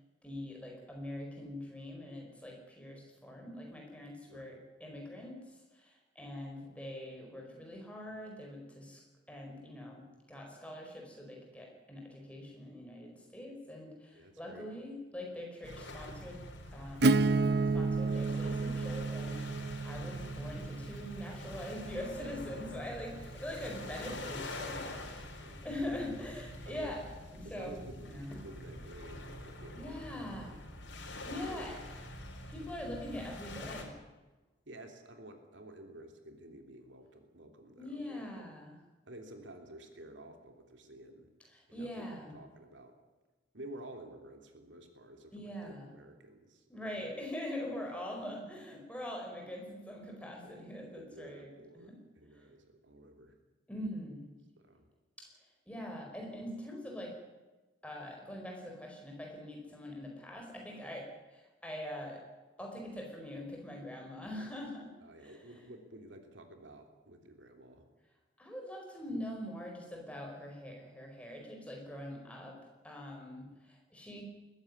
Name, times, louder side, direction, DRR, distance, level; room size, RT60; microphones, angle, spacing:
voice 1, 0.2-9.0 9.3-17.2 17.7-25.2 25.5-27.0 27.3-28.4 29.7-30.6 31.0-31.8 32.5-34.0 37.8-38.8 41.5-42.4 45.3-45.9 46.7-52.0 52.4-52.5 53.7-54.3 55.2-57.2 57.8-62.2 62.6-64.9 65.2-65.4 68.4-74.2, left 1 dB, 5° left, 1 dB, 4.9 m, -43 dB
voice 2, 4.3-4.6 14.1-14.7 23.6-25.7 26.6-27.0 27.4-30.5 31.4-31.8 34.7-38.4 39.1-41.3 41.7-42.9 43.5-47.0 50.4-53.4 54.6-54.9 65.0-67.9, right 1 dB, 85° right, 5 dB, 3.2 m, -52 dB
sound 1, 15.6-33.8, left 1 dB, 80° left, 4.4 m, -46 dB
Acoustic guitar / Strum, 17.0-22.5, right 3 dB, 60° right, 0.6 m, -31 dB
21.0 x 15.0 x 9.8 m, 1.2 s
head